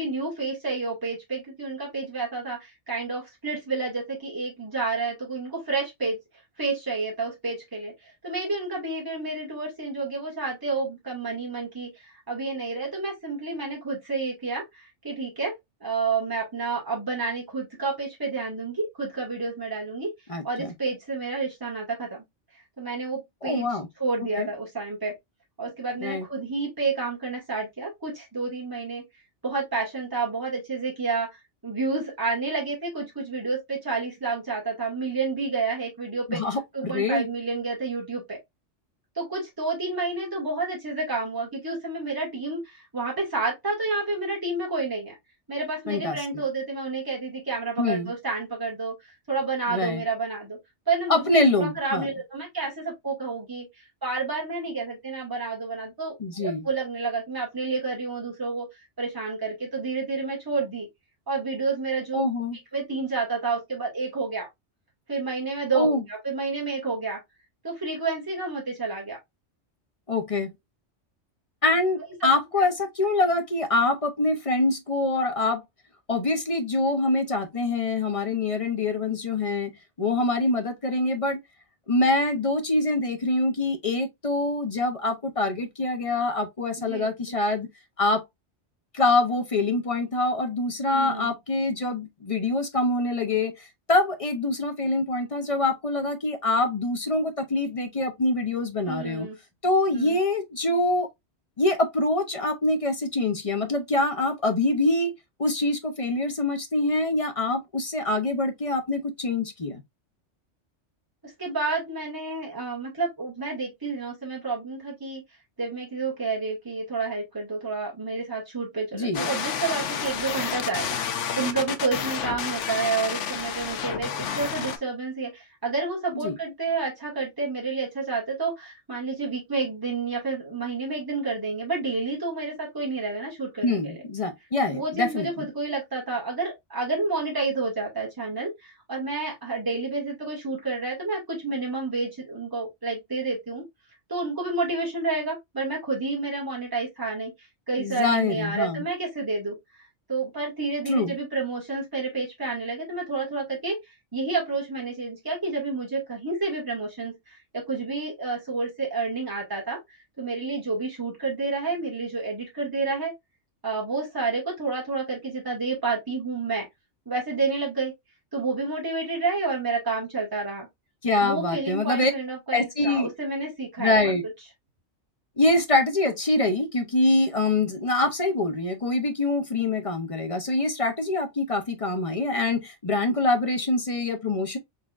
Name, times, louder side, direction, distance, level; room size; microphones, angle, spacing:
voice 1, 0.0-6.2 6.6-15.5 15.8-20.1 20.4-22.2 22.8-25.1 25.6-29.1 29.4-31.3 31.6-36.4 36.7-38.4 39.2-45.1 45.5-50.6 50.9-58.7 59.0-60.9 61.3-62.2 62.7-64.5 65.1-67.2 67.6-69.2 72.2-72.3 72.6-72.7 86.8-87.4 90.9-91.3 98.8-99.4 99.9-100.2 111.2-115.2 115.6-134.0 134.7-143.6 144.1-147.3 147.7-149.5 150.1-153.8 154.1-163.1 163.6-166.7 167.1-167.9 168.3-170.7 171.2-173.9, right 3 dB, 20° right, 1.8 m, -29 dB
voice 2, 20.3-20.7 23.4-23.9 24.4-24.5 26.0-26.2 36.3-37.3 45.9-46.2 47.8-48.1 49.7-50.0 51.1-52.1 56.2-56.6 62.1-62.6 65.7-66.0 70.1-70.5 71.6-75.6 76.1-79.7 80.0-81.4 81.9-87.7 88.0-88.2 88.9-99.3 99.6-101.1 101.6-105.1 105.4-109.8 118.9-119.3 126.2-126.4 133.6-135.4 147.8-148.8 150.9-151.2 171.0-172.1 172.5-173.1 173.8-174.2 175.4-184.6, left 2 dB, 35° left, 0.7 m, -25 dB
tb field rain, 119.1-124.8, left 8 dB, 85° left, 1.0 m, -30 dB
4.1 x 3.6 x 2.4 m
omnidirectional pair, 1.2 m